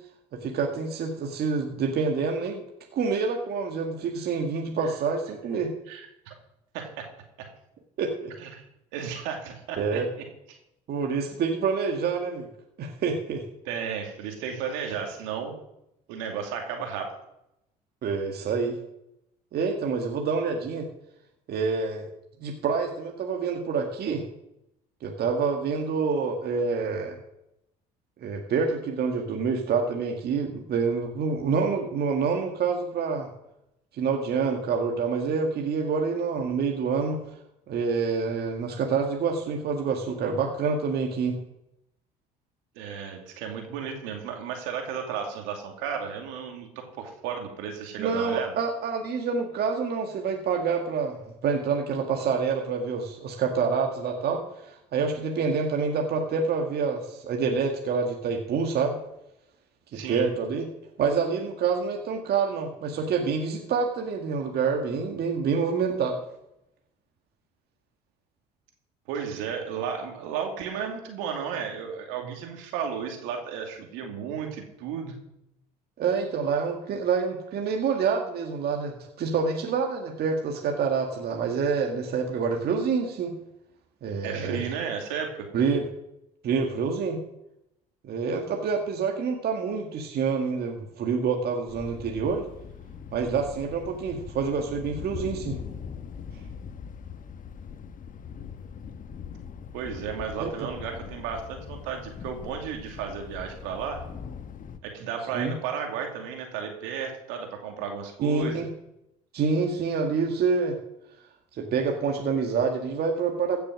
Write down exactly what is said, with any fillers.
Vai ficar, tem que ser, se dependendo, nem que comer ela come, já não fica sem vinho de passagem, sem comer. É, Exatamente. por isso que tem que planejar, né, amigo? Tem, por isso tem que planejar, senão o negócio acaba rápido. É isso aí. É, então, mas eu vou dar uma olhadinha. É, de praias também eu tava vendo por aqui, que eu tava vendo é, é, perto aqui de onde eu, do meu estado também aqui, é, no- no- não, no, no- não no caso para final de ano, calor, tá? Mas é, eu queria agora ir no, no meio do ano é, nas Cataratas do Iguaçu, em Foz do Iguaçu, cara. Bacana também aqui, hein? É, diz que é muito bonito mesmo. Ma- Mas, será que as atrações lá são caras? Eu não, não tô por fora do preço, você chegou a dar uma Não, olhada? a- ali já no caso não, você vai pagar para para entrar naquela passarela para ver os, as cataratas lá e tal. Aí eu acho que dependendo também dá pra, até para ver as, a hidrelétrica lá de Itaipu, sabe? Que Sim. perto ali. Mas ali no caso não é tão caro não, mas só que é bem visitado também, é um lugar bem bem bem movimentado. Pois é, lá, lá o clima não é muito bom, não é? Eu- alguém já me falou isso, que lá é, chovia muito e tudo. É, então lá é um cli- lá é um clima meio molhado mesmo lá, né? Principalmente lá, né, perto das cataratas lá, mas é nessa época agora é friozinho, sim. É frio, né? Essa época? Frio, frio, friozinho. É, tá- apesar que não tá muito esse ano ainda, frio igual tava nos anos anteriores, mas lá sempre é um pouquinho. Foz do Iguaçu é bem friozinho, sim. Pois é, mas lá também é um Então, lugar que eu tenho bastante vontade de ir, porque o bom de, de fazer a viagem pra lá é que dá pra ir no sim. Paraguai também, né? Tá ali perto, tá? Dá pra comprar algumas Sim, coisas. sim, sim, ali você, você pega a Ponte da Amizade ali e vai para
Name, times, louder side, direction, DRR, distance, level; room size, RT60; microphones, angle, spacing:
voice 1, 0.3-2.6 2.9-5.7 8.0-8.3 9.8-10.1 10.9-12.5 12.8-13.4 18.0-18.8 19.5-20.9 21.5-22.1 22.4-24.2 25.0-27.2 28.2-33.3 34.0-37.2 37.7-41.4 48.0-59.0 59.9-60.7 61.0-66.2 76.0-83.4 84.0-84.6 85.5-85.8 86.4-87.2 88.0-92.4 93.1-95.6 100.4-100.5 105.3-105.5 108.2-108.7 109.3-110.8 111.6-113.6, right 5 dB, 55° right, 2 dB, 1.9 m, -27 dB
voice 2, 5.9-6.3 6.7-7.1 7.4-7.5 8.4-8.6 8.9-10.0 10.5-10.6 13.7-15.5 16.1-17.1 42.8-46.7 47.0-48.6 59.9-60.3 69.1-75.2 84.2-85.5 99.7-104.0 104.8-108.7, right 7 dB, 75° right, 3 dB, 2.6 m, -34 dB
Thunder, 91.7-104.8, left 7 dB, 45° left, 1.2 m, -41 dB
15.5 x 6.9 x 6.3 m, 0.83 s
hypercardioid pair, 60°, 20 cm